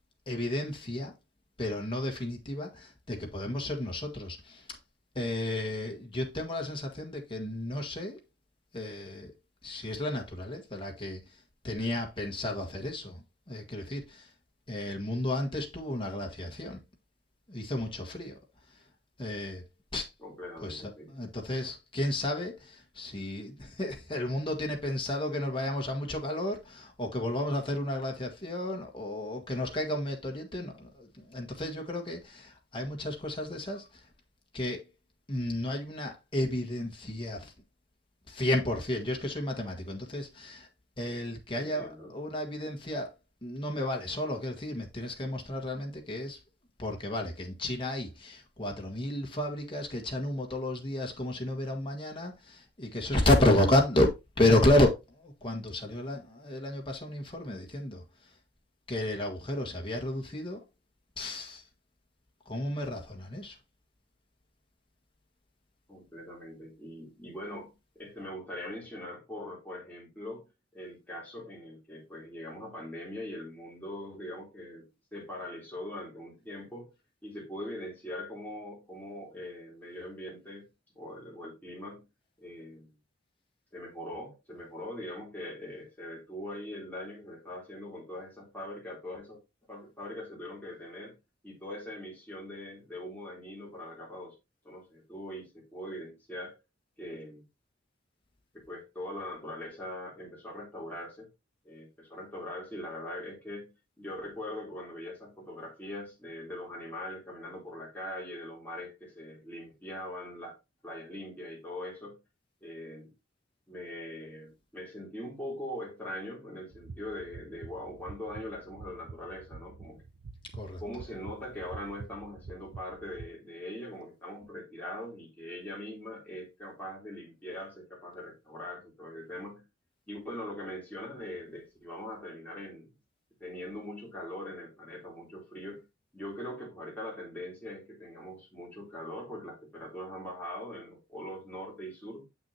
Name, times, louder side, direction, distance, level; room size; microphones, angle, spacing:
voice 1, 0.3-1.1 1.6-4.8 5.1-8.2 8.7-9.3 9.6-11.4 11.6-14.3 14.7-16.8 17.5-18.4 19.2-19.6 19.9-20.1 20.6-34.0 34.5-34.8 35.3-37.5 38.3-40.7 41.0-43.1 43.4-46.4 46.8-54.1 54.4-58.3 58.9-60.6 61.2-61.6 62.4-63.6 120.5-120.8, left 1 dB, 30° left, 1.5 m, -31 dB
voice 2, 20.2-21.1 41.5-42.1 65.9-76.9 77.2-80.7 80.9-82.0 82.4-83.0 83.7-89.4 89.7-91.2 91.4-94.3 94.6-96.6 97.0-97.5 98.5-101.3 101.6-103.7 104.0-110.6 110.8-112.2 112.6-113.1 113.7-120.0 120.8-129.6 130.1-133.0 133.4-135.8 136.1-142.2, left 1 dB, 10° left, 3.3 m, -42 dB
sound 1, 116.7-123.3, right 4 dB, 70° right, 0.6 m, -47 dB
7.3 x 6.3 x 2.7 m
head